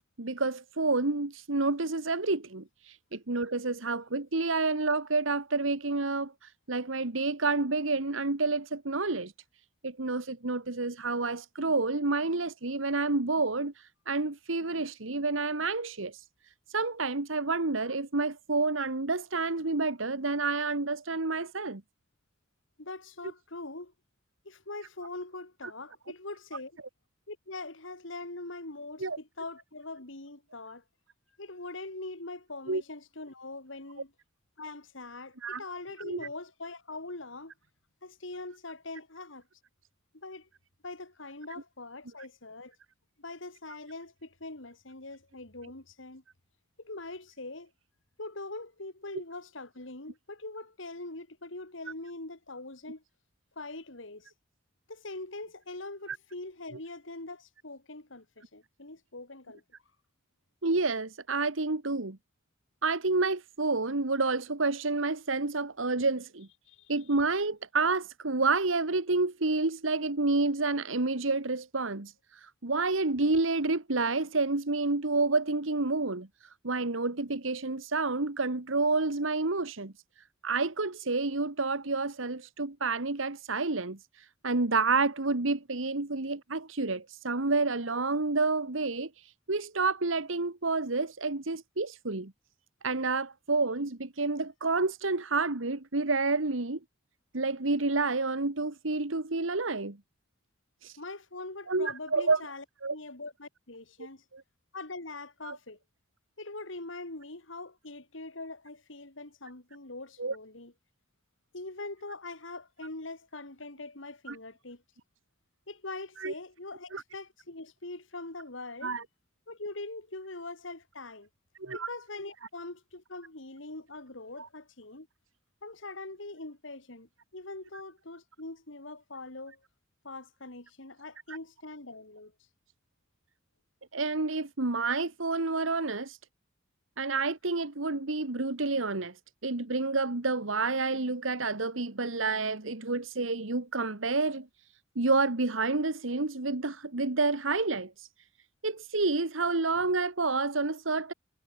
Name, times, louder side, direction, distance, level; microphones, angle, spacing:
voice 1, 0.2-6.3 6.7-9.3 9.8-13.7 14.1-16.2 16.7-21.8 29.0-29.2 32.7-32.8 35.4-35.6 36.0-36.3 60.6-62.2 62.8-66.5 66.9-72.1 72.6-76.3 76.6-79.9 80.4-84.0 84.4-89.1 89.5-92.3 92.8-96.8 97.3-100.0 100.8-100.9 101.7-102.4 102.8-102.9 104.3-104.4 105.5-105.6 110.2-110.3 114.3-114.4 116.2-116.3 116.9-117.0 118.8-119.0 121.6-121.9 124.4-124.5 133.9-136.2 137.0-139.1 139.4-144.5 144.9-147.9 148.6-151.1, right 3 dB, 85° right, 1.7 m, -29 dB
voice 2, 22.8-23.9 24.4-26.8 27.3-30.8 31.4-34.1 34.6-37.5 38.0-39.4 40.1-40.5 40.8-42.7 43.2-46.2 46.8-47.7 48.2-53.0 53.6-54.3 54.9-59.6 66.4-67.1 101.0-104.2 104.7-105.8 106.4-110.7 111.5-114.8 115.7-119.0 119.5-121.3 121.7-125.1 125.6-129.6 130.0-132.3, left 2 dB, 75° left, 3.1 m, -42 dB
head